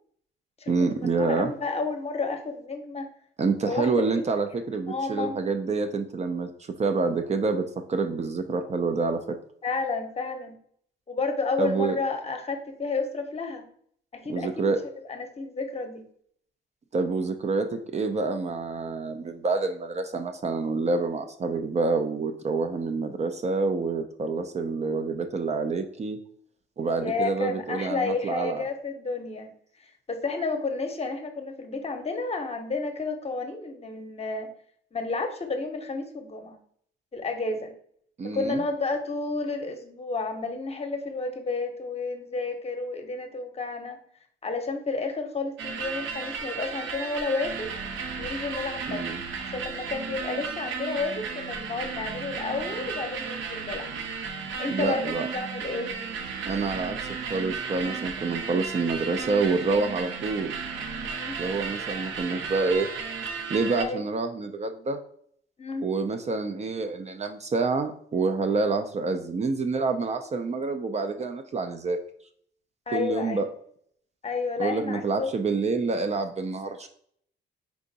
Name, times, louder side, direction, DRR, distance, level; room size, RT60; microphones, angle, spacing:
voice 1, 0.7-1.5 3.4-9.4 11.6-12.0 14.3-14.8 16.9-26.2 26.8-28.7 38.2-38.6 48.9-49.2 54.7-55.3 56.5-60.5 61.4-62.9 63.5-65.0 65.8-72.0 72.9-73.5 74.6-76.9, right 4 dB, 35° right, 6 dB, 0.5 m, -27 dB
voice 2, 1.2-3.1 3.6-4.2 4.9-5.3 9.6-10.6 11.1-13.7 14.1-14.7 15.1-16.0 27.0-29.5 29.8-34.5 34.9-36.6 37.1-37.7 38.2-44.0 44.4-47.7 48.2-49.1 49.4-53.9 54.6-55.9 61.1-61.4 63.8-64.1 65.6-65.9 72.9-73.5 74.2-75.3, left 3 dB, 30° left, 5 dB, 0.8 m, -31 dB
sound 1, 45.6-63.9, right 5 dB, 75° right, 0.7 m, -34 dB
4.6 x 2.5 x 3.9 m, 0.63 s
cardioid pair, 90°, 20 cm